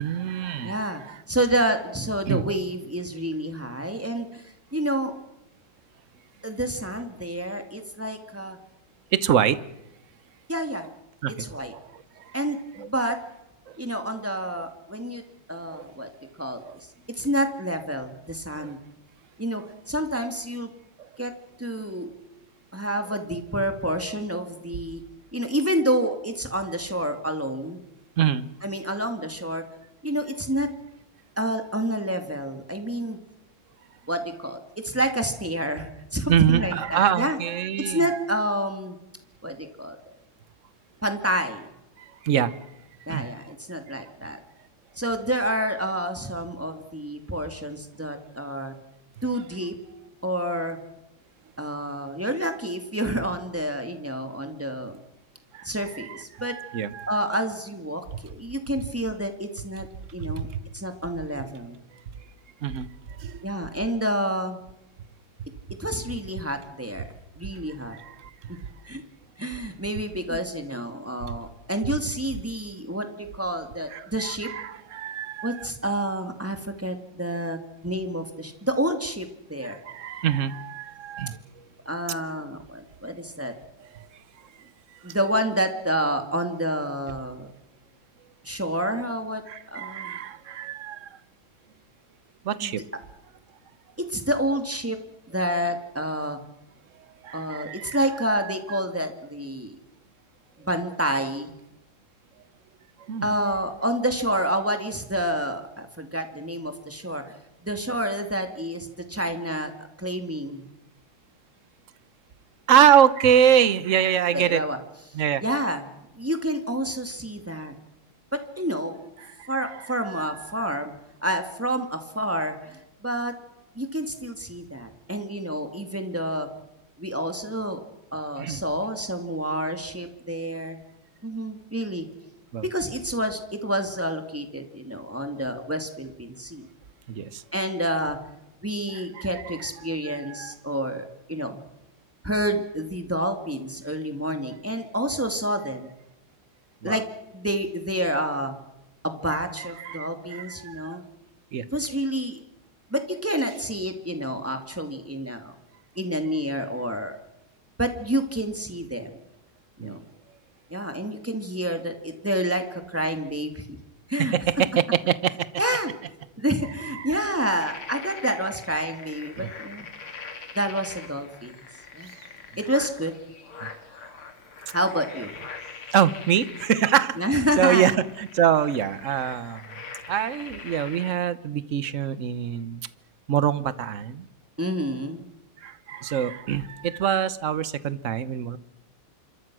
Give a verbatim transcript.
Mm. Yeah. So the so the wave is really high, and you know the sand there. It's like uh, It's white. yeah, yeah. Okay. It's white, and but you know on the when you uh what we call this, it's not level the sand. You know sometimes you get to have a deeper portion of the you know even though it's on the shore alone. Mm. I mean along the shore. You know it's not uh, on a level. I mean, what do you call it? It's like a stair, something Mm-hmm. like that. Ah, Yeah, it's okay. not um, what do you call it? Pantay. Yeah. Yeah, yeah, it's not like that. So there are uh, some of the portions that are too deep, or uh, you're lucky if you're on the you know on the surface. But Yeah. uh, as you walk, you can feel that it's not you know it's not on a level. Mm-hmm. Yeah, and uh, it, it was really hot there, really hot. Maybe because you know, uh, and you'll see the what do you call the the ship. What's uh I forget the name of the sh- the old ship there. Mm-hmm. Uh, what what is that? The one that uh, on the shore. Uh, what? Uh, What ship? d- it's the old ship that uh, uh, it's like uh, they call that the bantay. Uh, on the shore, uh, what is the, I forgot the name of the shore. The shore that is the China claiming. Ah, okay. Yeah, yeah, yeah. I get Like, it. uh, what- Yeah, yeah. yeah, you can also see that. But, you know, far, from a farm, uh, from afar, but you can still see that. And, you know, even the, we also uh, saw some warship there. Hmm really. Well, Because it was, it was uh, located, you know, on the West Philippine Sea. yes. And uh, we get to experience or you know heard the dolphins early morning and also saw them like Wow. they they're uh, a batch of dolphins you know Yeah. it was really but you cannot see it you know actually in a in a near or but you can see them you know yeah and you can hear that it, they're like a crying baby. Yeah. Yeah, I thought that was crying baby, but you know, that was a dolphins. Yeah. It was good. How about you? Oh, me? So yeah. So yeah. Um, I yeah. We had a vacation in Morong Bataan. Mm-hmm. So it was our second time in Morong.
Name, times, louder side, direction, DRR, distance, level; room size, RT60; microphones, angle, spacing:
voice 1, 0.0-1.2 2.3-2.4 9.1-9.6 11.2-12.3 12.8-12.9 13.7-13.8 15.7-15.8 16.6-16.7 18.6-18.7 21.0-21.1 28.2-28.5 36.3-38.0 42.0-42.6 43.1-43.3 44.0-44.1 55.5-55.7 56.0-57.1 60.3-60.6 62.6-63.5 68.0-68.3 73.9-75.7 79.6-81.4 83.9-84.1 85.1-85.2 89.5-91.1 92.4-92.8 97.2-98.1 98.4-98.8 103.1-103.4 112.7-114.6 115.1-115.4 119.2-119.7 120.1-120.2 128.4-128.6 132.5-132.6 137.1-137.4 138.9-139.6 140.0-140.5 146.8-147.0 149.8-151.0 151.5-151.7 159.8-160.0 164.2-165.5 166.8-167.1 167.5-167.6 169.4-169.5 173.6-173.7 175.9-177.9 178.2-179.6 180.1-182.9 183.3-184.3 185.6-188.6, right 9 dB, 50° right, 16 dB, 1.0 m, -25 dB
voice 2, 0.6-1.0 1.3-4.5 4.7-5.1 6.4-8.6 10.5-10.9 11.4-11.7 12.3-13.2 13.8-15.2 15.5-16.1 16.4-16.6 17.2-18.8 19.4-20.7 21.2-21.3 21.6-22.1 22.7-25.0 25.3-27.8 28.6-29.7 30.0-30.7 31.4-33.2 34.1-37.4 37.8-39.0 39.4-40.0 41.0-41.7 43.1-44.4 45.0-48.8 49.2-49.7 50.2-50.8 51.6-54.9 55.6-56.6 57.1-59.9 60.1-60.5 60.7-61.8 63.4-64.6 65.8-67.1 67.4-68.0 68.5-68.6 68.9-69.0 69.4-74.5 75.4-79.8 81.9-83.5 85.0-87.5 88.4-89.4 89.7-90.2 92.6-92.8 94.0-95.0 95.3-96.4 97.3-99.8 100.6-101.5 103.2-107.2 107.6-109.7 110.0-110.6 114.3-114.8 115.4-115.9 116.2-117.7 118.3-119.0 119.5-120.9 121.2-123.4 123.8-126.5 127.0-127.8 128.1-130.8 131.2-132.1 132.6-136.7 137.5-138.2 138.6-141.6 142.2-145.9 146.8-147.1 147.3-148.5 149.0-151.0 151.7-152.4 152.9-155.5 156.0-157.2 157.8-159.1 159.8-160.0 160.7-163.8 164.1-164.3 165.6-165.9 166.4-169.8 170.5-171.5 171.9-172.1 172.6-173.1 174.7-175.3 177.2-178.0 184.6-185.3, right 1 dB, 5° right, 6 dB, 2.3 m, -28 dB
sound 1, 167.6-181.2, left 5 dB, 80° left, 3.0 m, -43 dB
27.0 x 24.0 x 6.3 m, 0.91 s
omnidirectional pair, 2.3 m